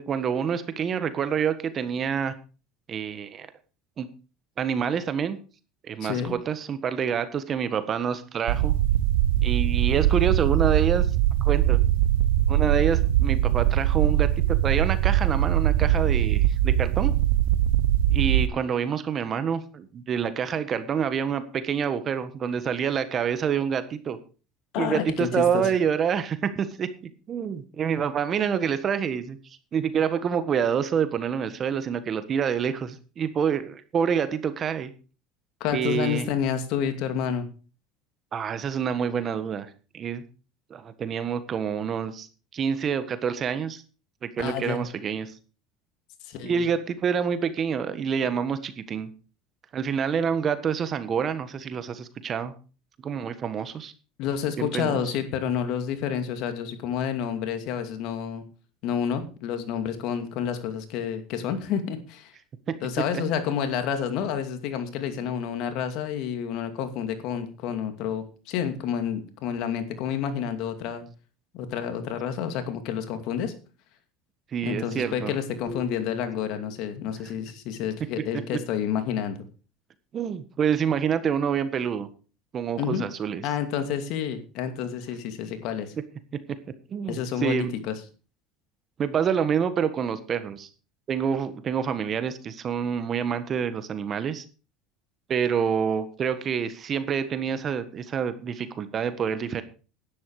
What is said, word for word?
cuando uno es pequeño, recuerdo yo que tenía eh, un- animales también, eh, Sí. mascotas, un par de gatos que mi papá nos trajo. Y es curioso, una de ellas, cuento, una de ellas, mi papá trajo un gatito, traía una caja en la mano, una caja de, de cartón. Y cuando vimos con mi hermano, de la caja de cartón había un pequeño agujero donde salía la cabeza de un gatito. Y el Ay, gatito qué estaba chistoso. de llorar. Sí. Y mi papá, miren lo que les traje. Dice. Ni siquiera fue como cuidadoso de ponerlo en el suelo, sino que lo tira de lejos. Y pobre, pobre gatito cae. ¿Cuántos años Y, tenías tú y tu hermano? ah, esa es una muy buena duda. Y, ah, teníamos como unos quince o catorce años. Recuerdo Ah, que éramos ya. pequeños. Y el Sí. gatito era muy pequeño y le llamamos Chiquitín. Al final era un gato de esos Angora, no sé si los has escuchado. Son como muy famosos. Los he Bien escuchado, sí, peludos. pero no los diferencio. O sea, yo soy como de nombres y a veces no, no uno los nombres con, con las cosas que, que son. ¿Sabes? O sea, como en las razas, ¿no? A veces digamos que le dicen a uno una raza y uno lo confunde con, con otro, sí, en- como en, como en la mente, como imaginando otra, otra, otra raza, o sea, como que los confundes. Sí, es Entonces puede que lo cierto. esté confundiendo el angora, no sé, no sé si, si es el que, el que estoy imaginando. Pues imagínate uno bien peludo, con ojos Ujú. Ah, azules. entonces sí, ah, entonces sí, sí, sí sé cuál es. Esos son Sí, boniticos. me pasa lo mismo, pero con los perros. Tengo, tengo familiares que son muy amantes de los animales, pero creo que siempre he tenido esa, esa dificultad de poder diferenciar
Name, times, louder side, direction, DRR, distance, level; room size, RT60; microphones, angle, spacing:
voice 1, 0.0-2.3 2.9-3.5 4.0-4.1 4.6-5.4 5.8-8.7 9.4-11.1 11.4-11.8 12.5-17.1 18.1-24.2 24.8-26.9 27.3-34.9 35.7-36.2 38.3-39.7 39.9-40.2 40.7-42.3 42.5-43.8 44.2-45.3 46.4-49.1 49.7-52.5 53.0-53.9 54.6-55.0 62.7-62.8 74.5-75.3 78.5-78.6 80.1-82.1 82.5-83.4 86.9-87.7 89.0-90.7 91.1-94.4 95.3-99.6, right 7 dB, 40° right, 11 dB, 1.5 m, -27 dB
voice 2, 6.0-6.3 24.7-25.7 35.6-37.5 44.4-44.8 46.2-46.6 54.2-58.4 58.8-62.3 62.8-71.0 71.5-73.5 74.6-79.4 82.8-83.0 83.4-85.9 87.1-87.9, left 8 dB, 65° left, 8 dB, 2.5 m, -29 dB
sound 1, 8.5-18.5, right 12 dB, 80° right, 0.8 m, -22 dB
sound 2, 75.6-77.3, left 2 dB, 45° left, 4.1 m, -43 dB
11.5 x 10.0 x 4.9 m, 0.35 s
supercardioid pair, 100°, 0 cm